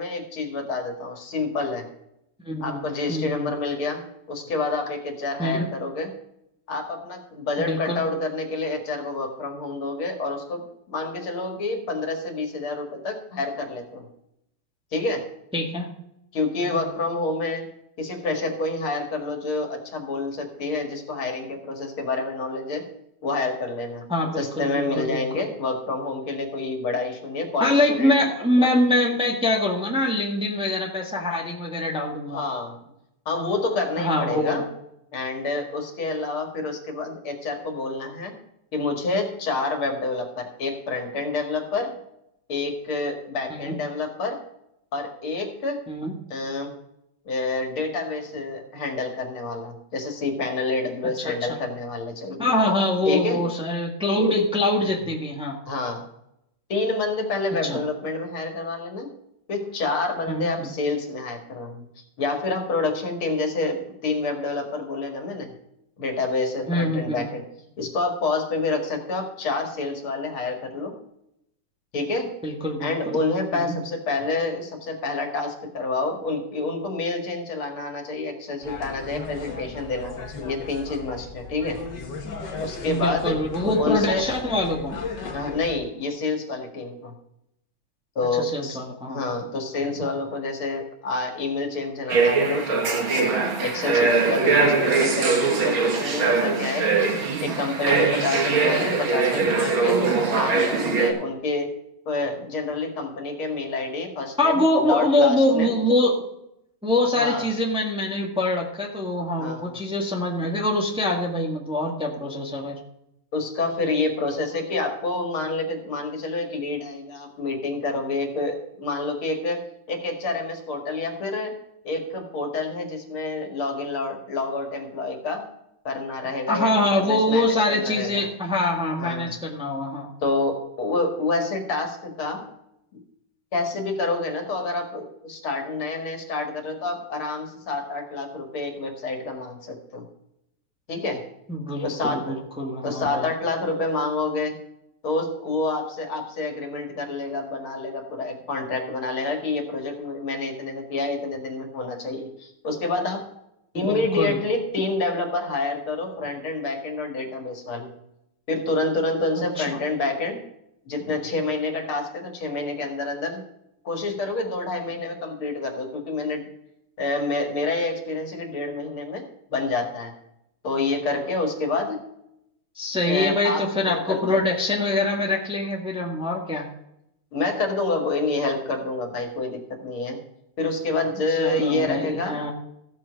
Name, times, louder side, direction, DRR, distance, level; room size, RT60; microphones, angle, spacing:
voice 1, 0.0-1.9 2.6-6.2 6.7-14.1 14.9-15.3 16.3-17.7 18.0-22.9 23.2-24.1 24.4-28.1 32.3-32.8 33.3-34.6 35.1-38.4 38.7-42.0 42.5-44.4 44.9-45.8 46.3-46.7 47.3-52.5 53.1-53.5 55.7-56.0 56.7-59.1 59.5-61.8 62.2-65.5 66.0-67.5 67.8-71.0 71.9-72.4 72.8-81.8 82.6-83.4 83.8-84.3 85.3-87.1 88.2-100.0 100.3-101.8 102.1-105.7 107.1-107.5 109.4-109.7 113.3-119.6 119.9-121.5 121.8-125.5 125.8-128.3 129.0-129.3 130.2-132.4 132.9-133.0 133.5-140.1 140.9-141.2 141.8-142.4 142.8-144.6 145.0-153.3 153.7-157.9 158.5-160.4 160.9-163.4 163.8-166.5 167.0-169.2 169.5-170.1 170.6-172.0 173.1-174.4 177.3-180.2 180.6-182.4, left 3 dB, 75° left, 3 dB, 2.8 m, -28 dB
voice 2, 2.4-2.8 3.1-3.5 5.4-5.7 7.6-8.0 15.5-15.9 16.6-16.8 24.1-25.5 27.6-32.4 34.0-34.6 43.5-43.8 45.9-46.1 51.2-51.4 52.4-55.6 57.6-57.8 60.3-60.7 66.7-67.2 72.4-73.2 73.5-73.8 82.8-85.0 88.4-89.2 104.4-106.2 106.8-112.8 126.5-130.1 141.5-143.3 153.7-154.4 159.3-159.6 172.7-176.6 181.3-182.5, left 1 dB, 5° right, 0 dB, 1.4 m, -24 dB
sound 1, 78.6-85.8, left 4 dB, 55° left, 2.0 m, -36 dB
sound 2, 92.1-101.1, right 4 dB, 70° right, 2.4 m, -22 dB
14.5 x 7.6 x 5.2 m, 0.80 s
omnidirectional pair, 2.4 m